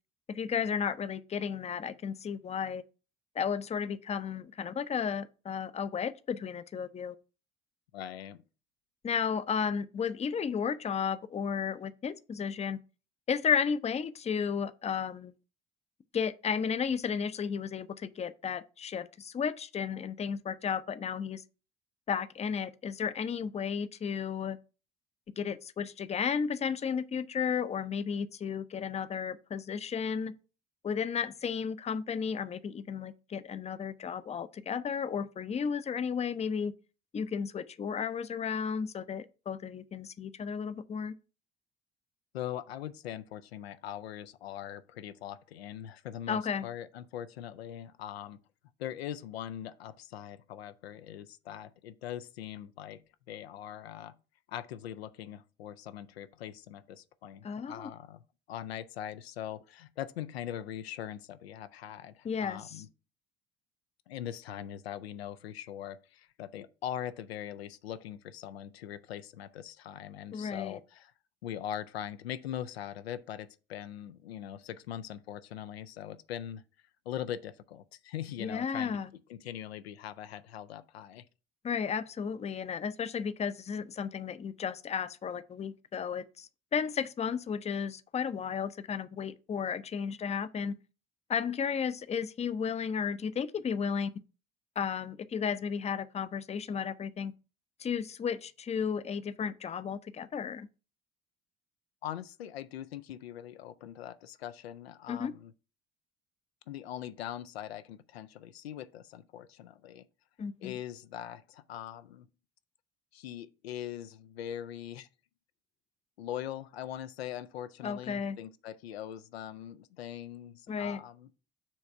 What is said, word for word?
If you guys are not really getting that, I can see why that would sort of become kind of like a a, a wedge between the two of you. Right. Now, um, with either your job or with his position, is there any way to um, get? I mean, I know you said initially he was able to get that shift switched and and things worked out, but now he's back in it. Is there any way to get it switched again potentially in the future, or maybe to get another position within that same company, or maybe even like get another job altogether? Or for you, is there any way maybe you can switch your hours around so that both of you can see each other a little bit more? So I would say, unfortunately, my hours are pretty locked in for the most Okay. part, unfortunately. Um, there is one upside, however, is that it does seem like they are uh, actively looking for someone to replace them at this point Oh, uh, on night side. So that's been kind of a reassurance that we have had. yes. Um, in this time is that we know for sure that they are at the very least looking for someone to replace them at this time. And Right. so we are trying to make the most out of it, but it's been, you know, six months, unfortunately, so it's been a little bit difficult, you know, trying to Yeah. keep continually be have a head held up high. Right, absolutely, and, uh, especially because this isn't something that you just asked for, like, a week ago. It's been six months, which is quite a while to kind of wait for a change to happen. I'm curious, is he willing, or do you think he'd be willing, um, if you guys maybe had a conversation about everything, to switch to a different job altogether? Honestly, I do think he'd be really open to that discussion. Mhm, Um, the only downside I can potentially see with this, unfortunately, mhm. is that um, he is very loyal, I want to say, unfortunately, Okay, thinks that he owes them things. right. Um,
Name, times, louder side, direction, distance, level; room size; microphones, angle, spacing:
voice 1, 0.3-2.8 3.3-7.2 9.0-12.8 13.3-15.3 16.1-21.4 22.1-24.6 25.4-30.3 30.8-36.7 37.1-41.1 46.3-46.7 57.4-57.9 62.2-62.8 70.3-70.8 78.4-79.1 81.6-90.7 91.3-94.2 94.8-97.3 97.8-100.7 105.1-105.3 110.4-110.7 117.8-118.4 120.7-121.0, left 7 dB, 20° left, 0.5 m, -33 dB
voice 2, 7.9-8.4 42.3-48.4 48.8-53.0 53.3-54.1 54.5-58.2 58.5-62.9 64.1-71.1 71.4-76.6 77.1-79.0 79.3-81.2 102.0-105.5 106.7-110.0 110.6-112.3 113.1-115.1 116.2-121.3, left 11 dB, 80° left, 0.5 m, -41 dB
7.3 x 3.3 x 5.4 m
figure-of-eight pair, 50°, 31 cm